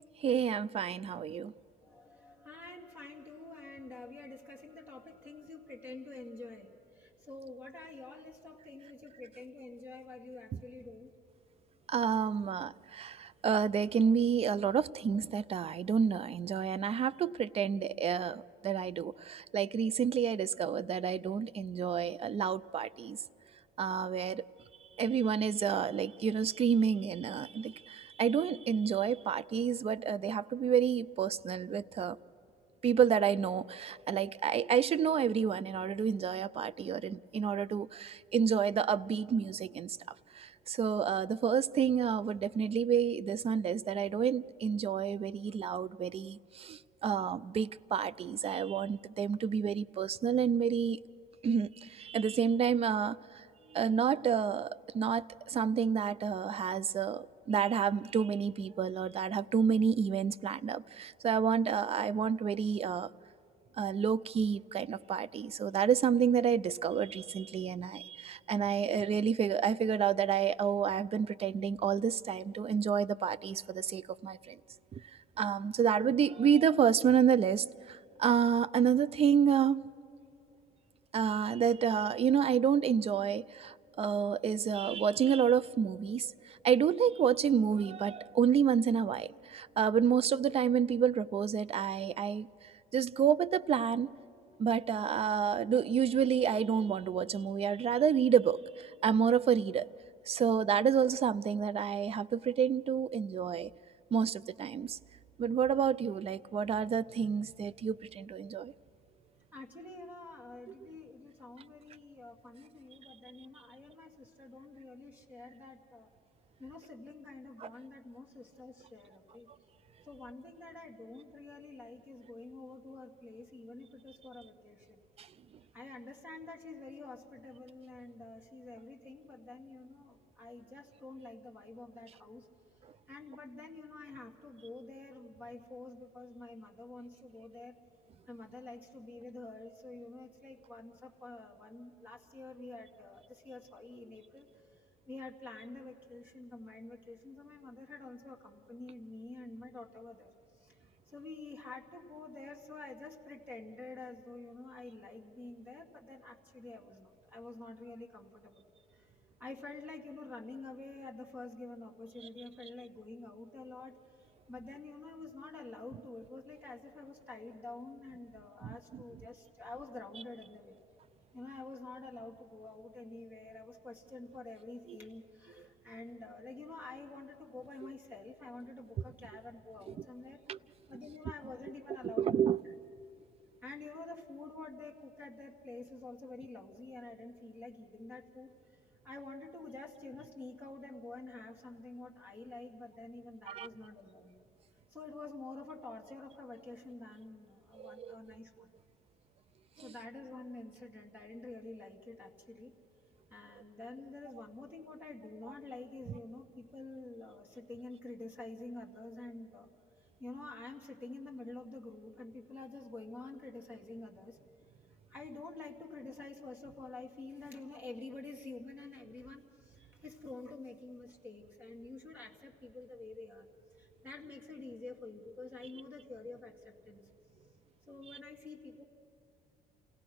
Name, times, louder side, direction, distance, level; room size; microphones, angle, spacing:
voice 1, 0.2-1.5 11.9-23.2 23.8-24.4 25.0-32.2 32.8-40.0 40.3-51.0 51.4-53.4 53.7-63.1 63.8-74.6 74.9-75.0 75.4-79.8 81.1-92.5 92.9-94.1 94.6-99.9 100.3-103.7 104.1-105.0 105.4-108.7 117.6-117.7 125.2-125.3 168.9-169.0 180.5-180.6 182.0-182.6 193.5-193.7 197.8-198.1 199.8-199.9, right 7 dB, 35° right, 0.4 m, -29 dB
voice 2, 1.8-11.1 109.5-116.1 116.6-119.5 120.0-125.0 125.7-132.5 133.1-137.8 138.3-150.3 150.6-150.8 151.1-158.6 158.9-159.1 159.4-164.2 164.5-170.8 171.3-180.4 180.9-182.7 183.6-188.5 189.0-194.3 194.9-198.7 199.8-202.7 203.3-209.7 210.2-214.4 215.1-223.5 223.8-227.1 227.9-228.8, left 2 dB, 10° right, 1.9 m, -48 dB
28.5 x 17.5 x 6.1 m
cardioid pair, 110°, 17 cm